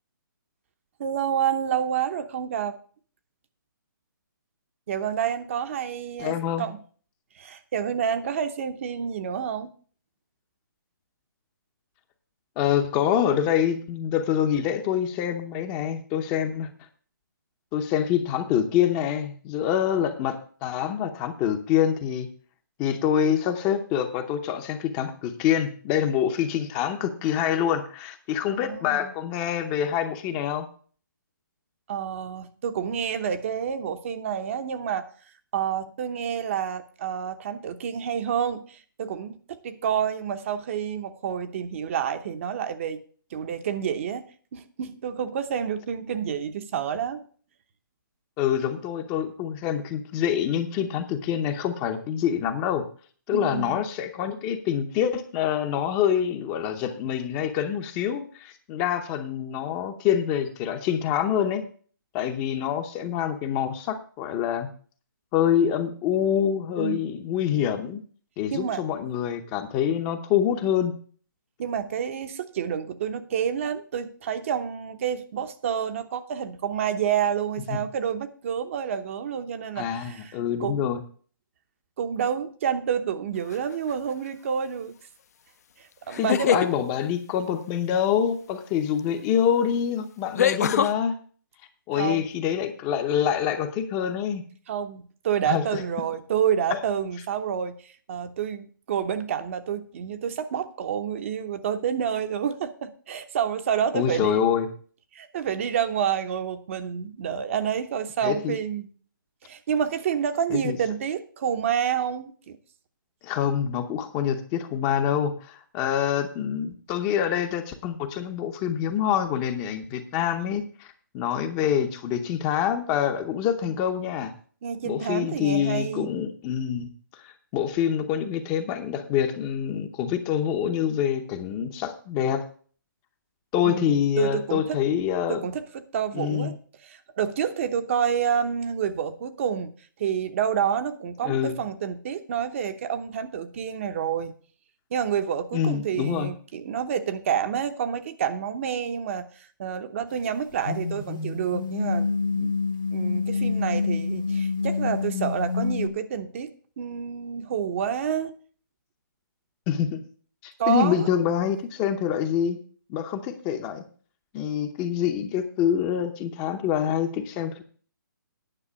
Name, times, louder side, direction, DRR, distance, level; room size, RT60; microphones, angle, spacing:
voice 1, 1.0-2.8 4.9-6.8 7.4-9.7 28.5-29.1 31.9-35.1 35.5-43.0 43.3-44.3 44.5-47.2 53.3-53.8 66.8-67.1 68.5-68.8 71.6-80.8 82.0-84.9 85.8-86.7 91.9-92.2 94.7-104.4 105.1-108.9 109.4-112.6 123.6-123.9 124.6-126.1 133.6-134.8 135.3-136.5 136.8-139.7 140.0-144.3 144.9-152.5 152.9-158.4 160.6-161.1, right 8 dB, 35° right, 9 dB, 0.8 m, -28 dB
voice 2, 6.2-6.7 12.6-16.7 17.7-22.3 22.8-30.7 48.4-52.8 53.3-61.6 62.1-64.7 65.3-68.0 68.4-70.9 77.7-77.8 79.8-81.0 86.2-91.2 91.9-94.4 95.5-95.8 96.7-96.8 103.9-104.7 108.2-108.5 110.5-110.8 113.2-120.9 121.1-124.3 124.8-132.5 133.5-135.4 136.1-136.5 141.2-141.6 145.5-146.3 159.7-160.0 160.4-162.6 162.9-163.8 164.3-167.6, left 9 dB, 20° left, 7 dB, 0.8 m, -26 dB
sound 1, 83.5-83.9 86.1-86.7 89.0-89.1 90.4-90.9, left 8 dB, 50° left, 0.6 m, -23 dB
sound 2, 150.5-155.9, left 4 dB, 65° left, 1.4 m, -27 dB
9.9 x 5.8 x 7.0 m, 0.43 s
hypercardioid pair, 160°, 11 cm